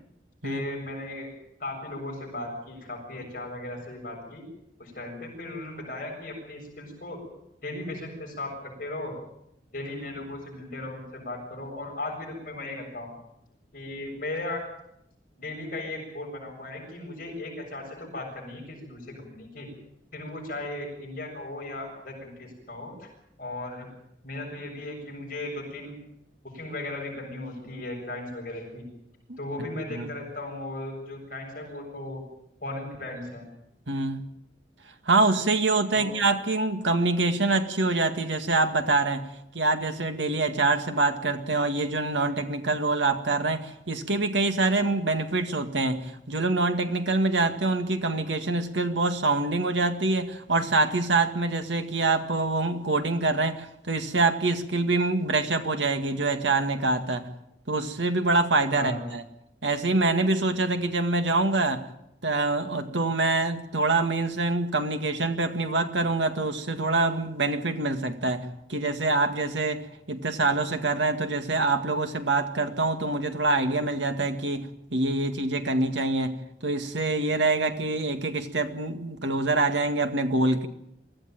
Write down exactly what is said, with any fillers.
फिर मैंने काफ़ी लोगों से बात की, काफ़ी एचआर वगैरह से भी बात की उस टाइम पे। फिर उन्होंने बताया कि अपनी स्किल्स को डेली बेसिस पे साफ करते रहो, डेली नए लोगों से मिलते रहो, उनसे बात करो। और आज भी तो मैं ये करता हूँ कि मेरा डेली का ये एक गोल बना हुआ है कि मुझे एक एचआर से तो बात करनी है किसी दूसरी कंपनी की, फिर वो चाहे इंडिया का हो या अदर कंट्रीज का हो। और मेरा तो ये भी है कि मुझे दो तीन बुकिंग वगैरह भी करनी होती है क्लाइंट्स वगैरह की, तो वो भी मैं देखता रहता हूँ। और जो क्लाइंट्स है वो तो फॉरेन क्लाइंट्स हैं। हम्म। हाँ, उससे ये होता है कि तो आपकी कम्युनिकेशन अच्छी हो जाती है। जैसे आप बता रहे हैं कि आप जैसे डेली एचआर से बात करते हैं, और ये जो नॉन टेक्निकल रोल आप कर रहे हैं इसके भी कई सारे बेनिफिट्स होते हैं। जो लोग नॉन टेक्निकल में जाते हैं उनकी कम्युनिकेशन स्किल बहुत साउंडिंग हो जाती है, और साथ ही साथ में जैसे कि आप कोडिंग कर रहे हैं तो इससे आपकी स्किल भी ब्रशअप हो जाएगी, जो एचआर ने कहा था। तो उससे भी बड़ा फायदा रहता है। हाँ ऐसे ही मैंने भी सोचा था कि जब मैं जाऊंगा त- तो मैं थोड़ा मीन्स कम्युनिकेशन पे अपनी वर्क करूंगा, तो उससे थोड़ा बेनिफिट मिल सकता है। कि जैसे आप जैसे इतने सालों से कर रहे हैं, तो जैसे आप लोगों से बात करता हूँ तो मुझे थोड़ा आइडिया मिल जाता है कि ये ये चीज़ें करनी चाहिए। तो इससे ये रहेगा कि एक एक स्टेप क्लोजर आ जाएंगे अपने गोल के।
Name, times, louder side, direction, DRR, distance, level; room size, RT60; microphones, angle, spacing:
voice 1, 0.4-1.3 1.6-4.4 4.8-7.2 7.6-9.2 9.7-13.1 13.7-14.6 15.4-19.7 20.1-23.1 23.4-23.9 24.2-25.9 26.4-28.8 29.4-32.2 32.6-33.4 35.9-36.1 58.7-59.0, left 2 dB, 50° left, -1 dB, 7.3 m, -36 dB
voice 2, 33.9-34.3 35.1-39.3 39.5-57.3 57.7-59.2 59.6-61.8 62.2-80.7, right 3 dB, 90° right, 7 dB, 2.0 m, -25 dB
24.0 x 15.0 x 9.2 m, 0.81 s
head